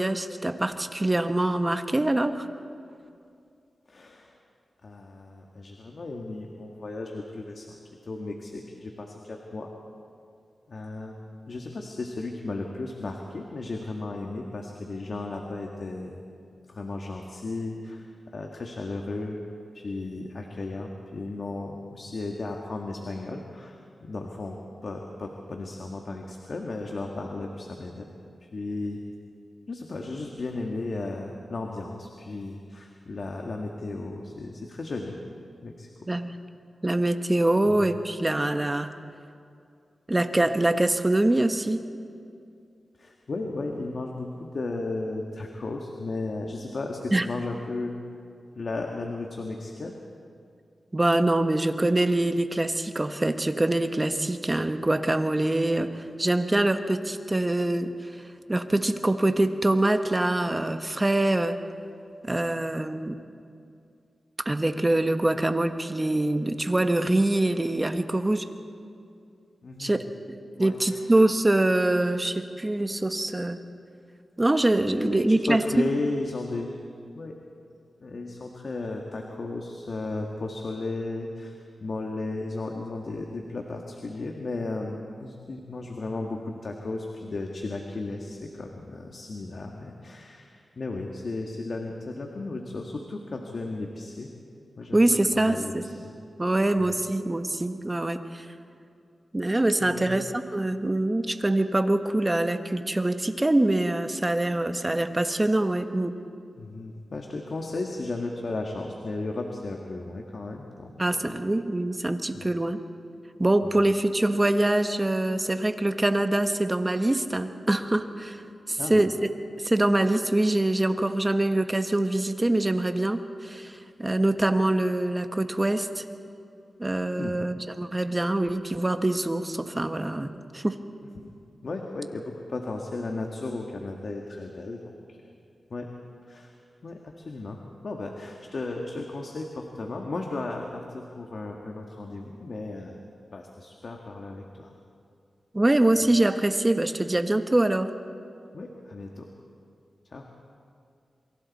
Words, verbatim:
Qui t'a particulièrement marqué alors? Euh, j'ai vraiment aimé mon voyage le plus récent qui était au Mexique. J'ai passé quatre mois. Euh, je ne sais pas si c'est celui qui m'a le plus marqué, mais j'ai vraiment aimé parce que les gens là-bas étaient vraiment gentils, euh, très chaleureux, puis accueillants. Puis ils m'ont aussi aidé à apprendre l'espagnol. Dans le fond, pas, pas, pas nécessairement par exprès, mais je leur parlais, puis ça m'aidait. Puis, je sais pas, j'ai juste bien aimé euh, l'ambiance, puis la, la météo. C'est c'est très joli, Mexico. La, la météo et puis la, la, la, ga- la gastronomie aussi. Oui, oui, ils mangent beaucoup de tacos, mais euh, je sais pas, est-ce que tu manges un peu la, la nourriture mexicaine? Bah non, mais je connais les, les classiques en fait. Je connais les classiques, hein, le guacamole. euh, J'aime bien leur petite, euh, leur petite compotée de tomates là, euh, frais, euh, euh, avec le, le guacamole, puis les, tu vois, le riz et les haricots rouges. Mhm. J'ai- Les Ouais. petites sauces, euh, je sais plus, les sauces. euh, Non, j'ai- j'ai- les, les classiques. Chipotle, ils ont des... Oui, ils sont très euh, tacos, euh, pozole, mole, ils ont, ils ont des, des plats particuliers, mais euh, ils, ils mangent vraiment beaucoup de tacos, puis de chilaquiles, c'est comme euh, similaire, mais, mais oui, c'est c'est de la, c'est de la bonne nourriture, surtout quand tu aimes l'épicé. Moi, j'aime Oui, c'est vraiment ça. bien c'est- l'épicé. Ouais, moi aussi, moi aussi. Ouais, ouais. Ouais, mais c'est intéressant. euh, mhm. Je connais pas beaucoup la, la culture mexicaine, mais euh, ça a l'air, ça a l'air passionnant, ouais. Mhm. Mhm. Ben, je te le conseille si jamais tu as la chance, mais l'Europe, c'est un peu loin quand même, donc... Ah, ça, oui, oui, c'est un petit peu loin. Bon, pour les futurs voyages, euh, c'est vrai que le Canada, c'est dans ma liste. Ah oui. C'est, c'est, c'est dans ma liste, oui, j'ai, j'ai encore jamais eu l'occasion de visiter, mais j'aimerais bien, euh, notamment le, la côte ouest. Euh, Mhm. j'aimerais bien, oui, puis voir des ours, enfin voilà. Oui, oui, il y a beaucoup de potentiel. La nature au Canada est très belle, donc... Oui, oui, absolument. Bon, ben, je te, je te le conseille fortement. Moi, je dois partir pour un, un autre rendez-vous, mais euh, ben, c'était super de parler avec toi. Ouais, moi aussi j'ai apprécié. Bah, je te dis à bientôt alors. Oui, à bientôt. Ciao.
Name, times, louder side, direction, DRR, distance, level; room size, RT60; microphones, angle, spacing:
voice 1, 0.0-2.5 36.1-36.4 36.8-38.9 40.1-41.9 47.1-47.3 50.9-57.9 58.5-61.6 62.2-63.1 64.4-68.5 69.8-70.0 70.6-73.6 74.4-75.6 94.9-95.8 96.4-98.4 99.3-106.1 111.0-112.8 113.4-118.4 118.7-119.1 119.6-126.0 126.8-130.3 130.5-130.8 145.5-147.9, right 1 dB, 25° right, 7 dB, 1.3 m, -24 dB
voice 2, 3.9-4.3 4.8-9.7 10.7-16.2 16.7-19.4 19.7-24.6 24.8-28.1 28.4-29.0 29.7-35.2 35.6-35.9 37.8-37.9 43.0-48.0 48.6-49.9 69.6-69.9 70.6-71.0 74.9-76.8 77.2-77.4 78.0-94.3 94.8-95.1 95.3-96.1 96.8-97.0 99.8-100.1 106.6-110.9 111.2-111.3 112.3-112.5 113.8-113.9 118.7-119.0 127.2-127.4 131.6-135.3 135.7-135.9 136.3-136.5 136.8-137.6 137.8-143.0 143.3-144.7 148.5-149.3 150.1-150.3, left 2 dB, 60° left, 1 dB, 1.7 m, -35 dB
27.5 x 23.0 x 4.2 m, 2.4 s
cardioid pair, 65°, 0 cm